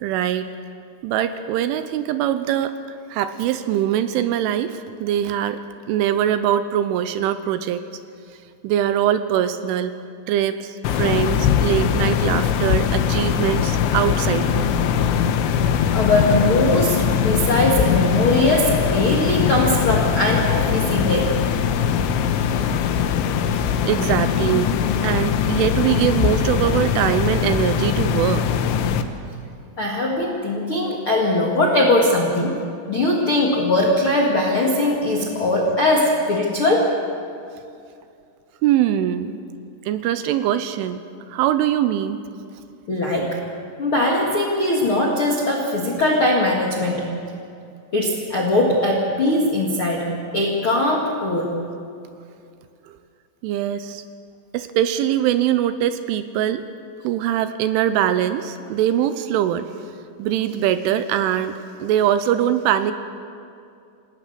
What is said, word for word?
Right. But when I think about the happiest moments in my life, they are never about promotion or projects. They are all personal trips, friends, late night laughter, achievements outside work. Our most precise memories mainly comes from an busy day. Exactly. And yet we give most of our time and energy to work. I have been thinking a lot about something. Do you think work-life balancing is all as spiritual? Hmm. Interesting question. How do you mean? Like balancing is not just a physical time management. It's about a peace inside, a calm core. Yes, especially when you notice people who have inner balance, they move slower, breathe better, and they also don't panic.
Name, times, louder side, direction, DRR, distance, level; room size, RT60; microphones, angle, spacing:
voice 1, 0.0-0.5 1.0-5.6 5.9-7.9 8.6-9.9 10.3-14.7 23.8-28.5 38.6-39.3 39.9-42.2 52.9-53.0 53.4-54.0 54.5-56.6 57.0-59.7 60.2-62.9, right 11 dB, 80° right, 11 dB, 3.1 m, -22 dB
sound 1, 10.8-29.0, left 8 dB, 75° left, 3.2 m, -21 dB
voice 2, 15.9-21.3 29.8-32.6 32.9-36.9 42.9-43.4 43.8-47.1 47.9-51.5, left 1 dB, 60° left, -2 dB, 1.4 m, -20 dB
27.5 x 18.0 x 6.7 m, 2.5 s
omnidirectional pair, 5.9 m